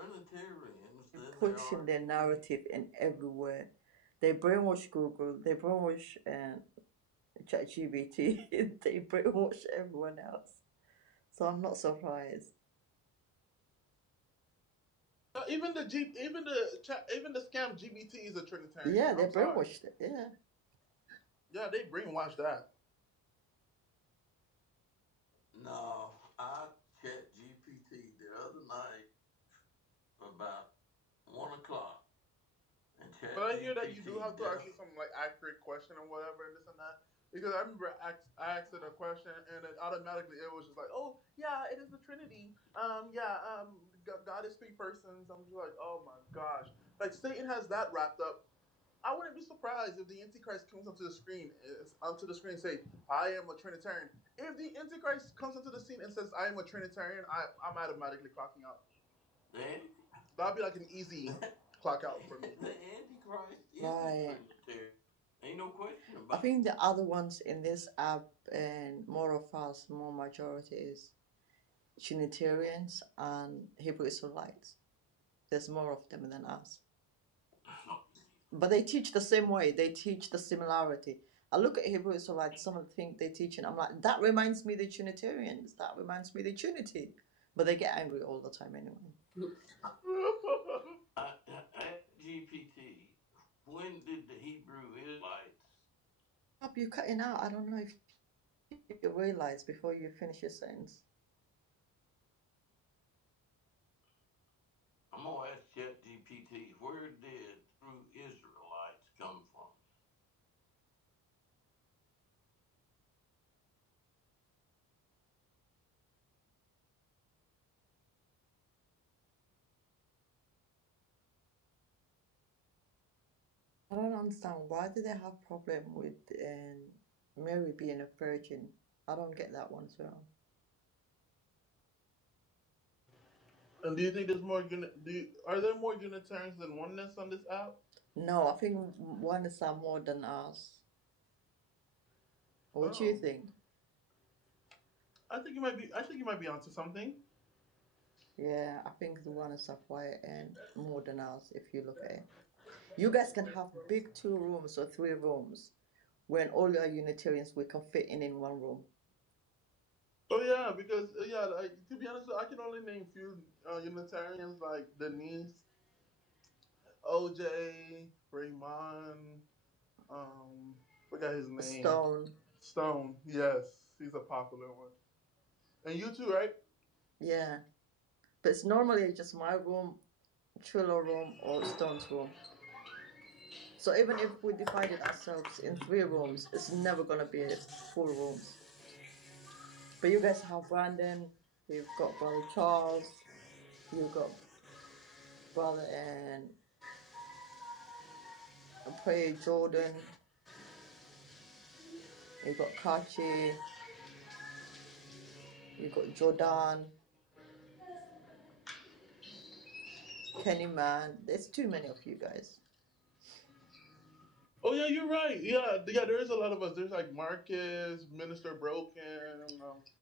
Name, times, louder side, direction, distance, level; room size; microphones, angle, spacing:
voice 1, 0.0-2.4 25.5-29.0 29.5-29.6 30.2-30.7 31.3-32.0 32.9-34.7 38.8-38.9 59.5-60.2 61.3-61.5 62.1-64.9 65.4-66.5 72.6-72.7 77.6-78.4 82.5-82.7 89.8-90.0 91.2-95.8 105.1-109.7, left 4 dB, 60° left, 1.2 m, -48 dB
voice 2, 1.1-3.7 4.2-6.6 7.5-10.4 11.4-12.4 18.8-20.3 21.1-21.2 63.8-64.4 66.4-68.2 68.5-71.1 72.0-74.7 75.5-76.8 78.5-81.1 81.5-87.1 87.6-89.1 96.6-97.9 99.0-101.0 123.9-126.9 127.4-128.7 129.1-130.2 138.2-140.7 142.7-143.5 148.4-151.4 151.7-152.2 153.0-155.7 156.3-158.8 171.6-172.3 177.2-177.6 178.4-179.9 180.6-182.3 183.8-187.6 188.0-188.6 190.0-191.3 191.7-193.1 193.9-194.3 195.5-196.5 198.9-200.1 202.4-203.6 205.8-206.9 210.4-212.6 213.2-213.4, right 8 dB, 80° right, 0.5 m, -35 dB
voice 3, 15.3-19.6 21.5-22.6 33.4-36.9 37.3-41.1 41.4-46.7 47.0-48.3 49.0-52.8 53.1-54.1 54.4-58.7 60.4-61.3 61.8-62.4 89.3-89.8 90.0-91.0 133.7-137.7 142.8-143.2 145.3-147.2 150.6-150.7 152.0-153.0 153.7-153.9 160.3-165.5 167.0-169.4 170.1-170.8 171.1-171.9 172.6-173.6 174.0-174.9 175.8-176.5 181.1-184.3 184.6-186.2 186.5-187.0 187.4-190.0 191.7-192.6 193.3-195.6 196.8-199.2 199.7-200.1 200.5-202.9 203.2-206.2 207.4-210.6 213.5-214.3 214.6-219.8, left 1 dB, ahead, 0.5 m, -41 dB
2.8 x 2.0 x 2.9 m
cardioid pair, 80°, 37 cm